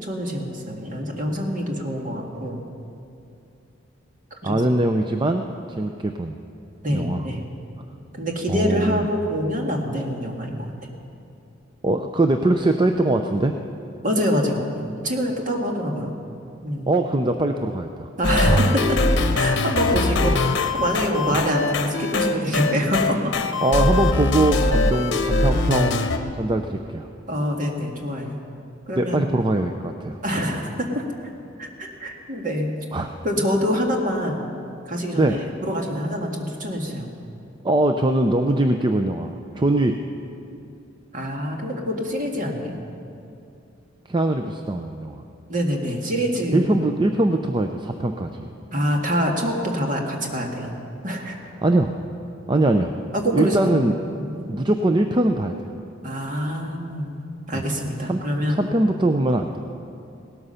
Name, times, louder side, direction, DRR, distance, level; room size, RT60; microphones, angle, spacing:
voice 1, 0.0-2.6 4.4-4.6 6.8-7.5 8.1-10.7 14.0-16.1 16.6-16.9 18.2-19.0 19.3-23.3 27.3-28.4 28.9-29.3 30.2-31.0 31.6-32.7 33.2-34.5 34.9-37.1 41.1-42.8 45.5-46.7 48.7-50.7 51.0-51.4 53.2-53.8 54.1-54.6 56.0-57.2 57.5-58.6, equal, 45° right, 1 dB, 1.9 m, -25 dB
voice 2, 4.4-6.4 6.9-7.2 8.5-9.1 11.8-13.6 16.9-18.1 18.5-18.8 19.9-20.0 23.6-26.1 26.3-27.1 28.9-30.2 32.9-33.1 35.2-35.4 37.6-40.0 44.1-45.2 46.5-48.5 51.6-51.9 52.5-52.9 53.3-53.9 54.5-55.7 57.5-57.6 58.1-58.2 58.5-59.6, right 2 dB, 25° right, 5 dB, 0.5 m, -22 dB
sound 1, 18.2-26.2, left 3 dB, 65° left, 0.9 m, -22 dB
18.0 x 13.0 x 5.6 m, 2.6 s
head